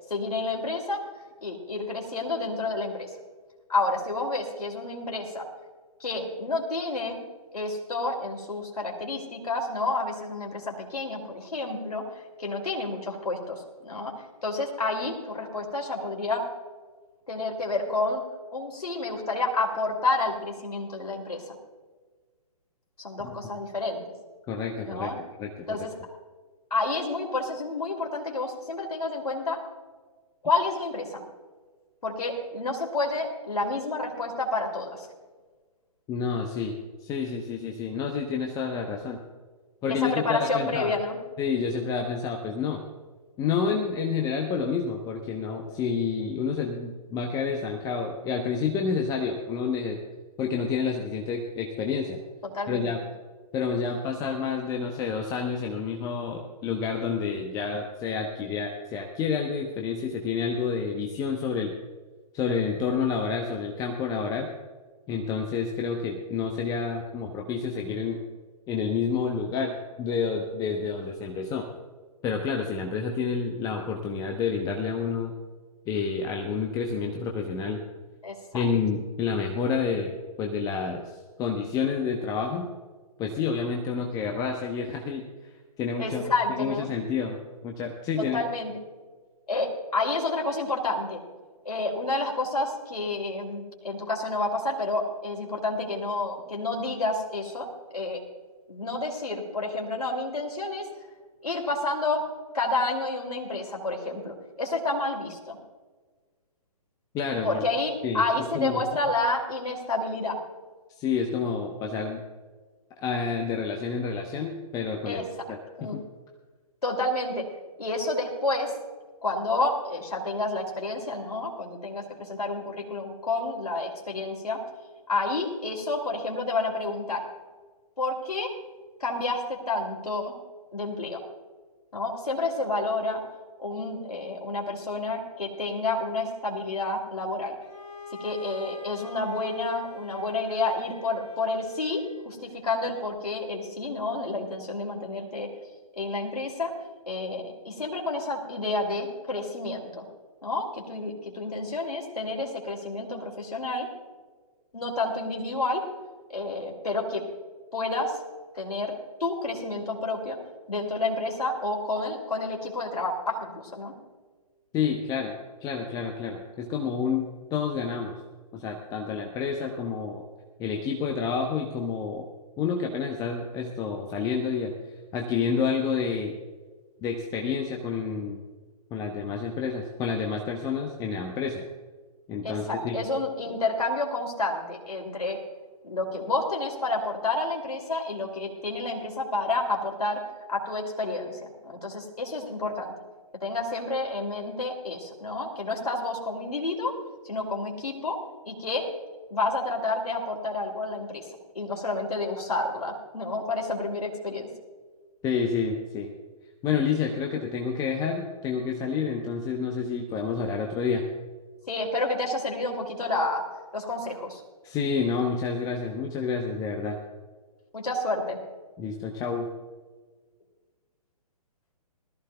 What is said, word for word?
seguir en la empresa y ir creciendo dentro de la empresa. Ahora, si vos ves que es una empresa que no tiene esto en sus características, ¿no? A veces una empresa pequeña, por ejemplo, que no tiene muchos puestos, ¿no? Entonces, ahí tu respuesta ya podría tener que ver con un sí, me gustaría aportar al crecimiento de la empresa. Son dos cosas diferentes. Correcto, ¿no? correcto, correcto. Entonces, correcto. ahí es muy, por eso es muy importante que vos siempre tengas en cuenta cuál es la empresa, porque no se puede la misma respuesta para todas. No, sí, sí, sí, sí, sí, sí. No, sí, tienes toda la razón. Porque esa preparación previa, ¿no? Sí, yo siempre había pensado, pues no. No en, en general por lo mismo, porque no, si uno se va a quedar estancado, y al principio es necesario, uno neces porque no tiene la suficiente experiencia. Totalmente. Pero ya, pero ya pasar más de, no sé, dos años en un mismo lugar donde ya se adquiere, se adquiere algo de experiencia y se tiene algo de visión sobre el, sobre el entorno laboral, sobre el campo laboral, entonces creo que no sería como propicio seguir en, en el mismo lugar desde de, de donde se empezó. Pero claro, si la empresa tiene la oportunidad de brindarle a uno eh, algún crecimiento profesional en, en la mejora de, pues, de las condiciones de trabajo, pues sí, obviamente uno querrá seguir ahí. Tiene mucho, tiene mucho sentido. Mucha, sí, Totalmente. Tiene... Eh, ahí es otra cosa importante. Eh, una de las cosas que en tu caso no va a pasar, pero es importante que no, que no digas eso. Eh, no decir, por ejemplo, no, mi intención es ir pasando cada año en una empresa, por ejemplo. Eso está mal visto. Claro. Porque ahí, sí, ahí se como... demuestra la inestabilidad. Sí, es como pasar uh, de relación en relación, pero con Exacto. El... Totalmente. Y eso después, cuando eh, ya tengas la experiencia, ¿no? Cuando tengas que presentar un currículum con la experiencia, ahí eso, por ejemplo, te van a preguntar, ¿por qué cambiaste tanto de empleo? ¿No? Siempre se valora un, eh, una persona que tenga una estabilidad laboral. Así que eh, es una buena, una buena idea ir por, por el sí, justificando el por qué el sí, ¿no? La intención de mantenerte en la empresa, eh, y siempre con esa idea de crecimiento, ¿no? Que tu, que tu intención es tener ese crecimiento profesional, no tanto individual, eh, pero que puedas tener tu crecimiento propio dentro de la empresa o con el, con el equipo de trabajo incluso, ¿no? Sí, claro, claro, claro, claro. Es como un todos ganamos, o sea, tanto la empresa como el equipo de trabajo y como uno que apenas está esto, saliendo y adquiriendo algo de, de experiencia con, con las demás empresas, con las demás personas en la empresa. Entonces, Exacto, sí. Es un intercambio constante entre lo que vos tenés para aportar a la empresa y lo que tiene la empresa para aportar a tu experiencia, ¿no? Entonces, eso es importante, que tengas siempre en mente eso, ¿no? Que no estás vos como individuo, sino como equipo y que vas a tratar de aportar algo a la empresa y no solamente de usarla, ¿no? Para esa primera experiencia. Sí, sí, sí. Bueno, Licia, creo que te tengo que dejar, tengo que salir, entonces no sé si podemos hablar otro día. Sí, espero que te haya servido un poquito la... los consejos. Sí, no, muchas gracias, muchas gracias, de verdad. Mucha suerte. Listo, chao.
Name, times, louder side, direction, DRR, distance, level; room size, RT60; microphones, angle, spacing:
voice 1, 0.1-1.0 1.4-3.1 3.7-5.5 6.0-7.2 7.5-12.1 12.4-14.1 14.4-16.4 17.3-18.2 18.5-21.5 23.0-24.0 24.9-25.2 25.7-26.2 26.7-29.6 30.4-31.2 32.0-35.1 39.9-41.2 52.4-52.9 78.2-78.6 86.0-86.9 88.3-88.7 89.5-91.2 91.6-97.7 97.9-98.2 98.7-100.9 101.4-102.2 102.5-105.6 107.4-110.4 115.0-115.2 115.8-116.0 116.8-117.5 117.8-118.7 119.2-124.6 125.1-127.2 128.0-128.5 129.0-130.3 130.7-131.2 131.9-133.2 133.6-137.5 138.2-145.5 146.0-146.7 147.1-150.0 150.4-153.9 154.7-155.8 156.3-157.2 157.7-158.2 158.5-158.9 159.2-160.4 160.7-163.9 182.4-185.4 185.8-190.2 190.5-192.9 193.4-196.9 197.2-198.2 198.5-198.9 199.3-201.2 201.5-204.5 211.7-213.4 213.7-214.4 217.7-218.4, left 2 dB, 75° left, 0 dB, 2.9 m, -29 dB
voice 2, 24.5-25.1 25.4-25.8 36.1-36.7 37.0-39.2 39.8-40.9 41.4-42.8 43.4-50.0 50.4-52.2 52.7-53.0 53.5-61.7 62.3-64.5 65.1-68.2 68.7-71.6 72.2-75.4 75.9-77.8 78.5-82.7 83.2-85.2 85.8-86.3 86.6-87.4 87.6-88.4 107.1-107.6 108.0-108.8 110.9-112.2 113.0-116.0 164.7-165.3 165.6-168.2 168.5-170.2 170.6-172.3 172.6-174.7 175.1-176.3 177.0-178.4 178.9-181.6 182.3-183.0 205.2-206.1 206.6-211.0 214.6-217.0 218.8-219.5, left 6 dB, 20° left, 2 dB, 1.0 m, -29 dB
Bowed string instrument, 137.6-142.4, left 4 dB, 50° left, 3.3 m, -45 dB
21.0 x 14.5 x 2.3 m, 1.4 s
figure-of-eight pair, 130°, 19 cm